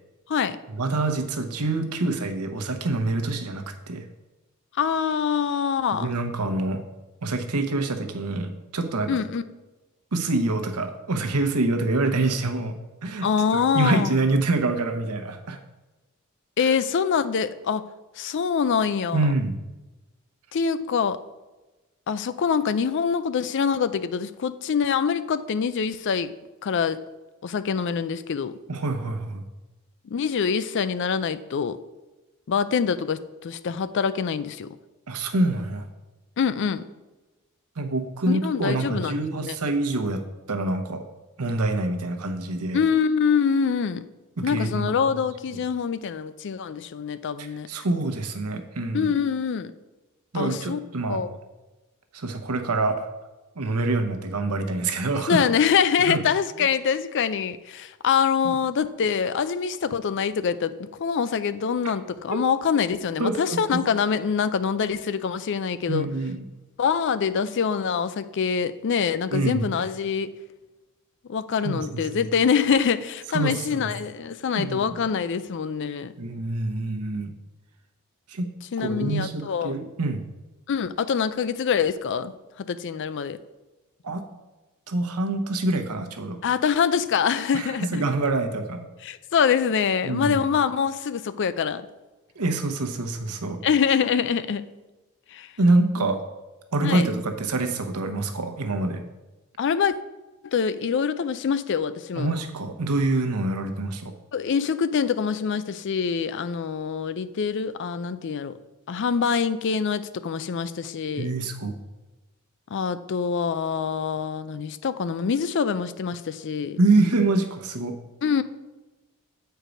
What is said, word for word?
はい。まだ実はじゅうきゅうさいでお酒飲める年じゃなくて、で、なあんかあの、お酒提供した時に、ちょっとなんあ、うんか、うん。薄いよとか、お酒薄いよとか言われたりしても、ちょっといまいち何言っああ。てるのかわからんみたいな。えー、そうなんで、あ、そうなんや。っうん。ていうか、あそこなんか日本のこと知らなかったけど、私こっちね、アメリカってにじゅういっさいからお酒飲めるんですけど、はいはいはにじゅういっさいにならないと、バーテンダーとかとして働けないんですよ。い。あ、そうなんや。うんうなんか僕ん。日のとこはなんか本大丈夫なんです18ね。歳以上やったらなんか問題ないみたいな感じでうんうんうんうん。なんか受け入れその労てもらってるんですけど。働基準法みたいなのが違うんでしょうね、多分ね。そうですね。ううんん。うんうん。あ、だからちょっそうとまあ、か。そうですね。これから飲めるようになって頑張りたいんですけど。そうやね。確かに確かに。あのだって味見したことないとか言ったら、このお酒どんなんとかあんまわかんないですよね。まあ多そうそう少なんかなめ、そうそう。なんか飲んだりするかもしれないけうんうど、ん。バーで出すようなお酒ね、なんうか全部のん。味わかるそうそうのってそう。絶対ねそう試しなそうです。い、さないとわかんないですもんね。うんうんうんうん。結ちな構みにあと印象受ける。は、うん。うん、あと何ヶ月ぐらいですか？二十歳になるまで。あと半年ぐらいかな、ちょうど。あ、あと半年か。頑張らないとあかん。そうですね。まあでもうん。まあもうすぐそこやから。え、そうそうそうそうそう。え、なんか、アルバイトとはい。かってされてたことありますか今まで？アルバイトいろいろ多分しましたよ、私あ、マジも。か。どういうのをやられてました？飲食店とかもしましたし、あの、リテール、あ、なんていうんやろ。あ販売員系のやつとかもしましたえー、し、すごい。あとは、何したかな、まあ水商売もしてましたえし、ー、マジか、すごい。うん。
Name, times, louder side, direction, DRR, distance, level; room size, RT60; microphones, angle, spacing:
voice 1, 0.7-4.0 5.9-6.8 7.2-9.2 10.1-12.8 13.0-13.3 13.5-15.6 19.1-19.6 28.7-29.4 35.1-35.9 37.8-40.2 40.5-41.0 41.4-42.8 44.4-44.9 47.4-49.1 50.3-51.2 52.1-53.1 53.6-55.4 56.1-56.2 58.4-58.6 63.2-63.8 65.9-66.4 69.3-69.7 71.6-72.3 73.3-73.9 74.6-75.0 76.2-77.3 78.3-78.5 78.8-80.2 84.0-84.2 84.9-86.4 87.5-88.8 90.0-90.4 92.4-93.6 95.6-96.2 96.7-99.0 102.1-104.1 111.2-111.8 116.8-117.9, right 2 dB, 90° right, 6 dB, 0.9 m, -26 dB
voice 2, 4.7-6.1 9.1-9.4 13.2-14.1 16.6-17.8 18.2-19.3 20.5-21.2 22.1-26.3 26.6-27.0 27.4-28.5 30.1-31.8 32.5-34.8 36.4-36.8 38.2-39.5 42.7-44.0 44.4-47.7 48.9-49.7 50.3-50.8 51.1-51.3 55.3-66.1 66.8-70.3 71.3-76.1 78.7-79.7 80.7-82.3 82.6-83.4 86.4-88.0 89.0-91.9 93.6-94.6 95.3-95.5 96.0-96.1 96.8-97.1 99.6-100.0 100.4-102.3 104.3-108.6 108.9-111.3 112.7-116.8 118.2-118.4, left 6 dB, 55° left, 13 dB, 0.4 m, -25 dB
8.1 x 4.6 x 5.1 m, 1.1 s
head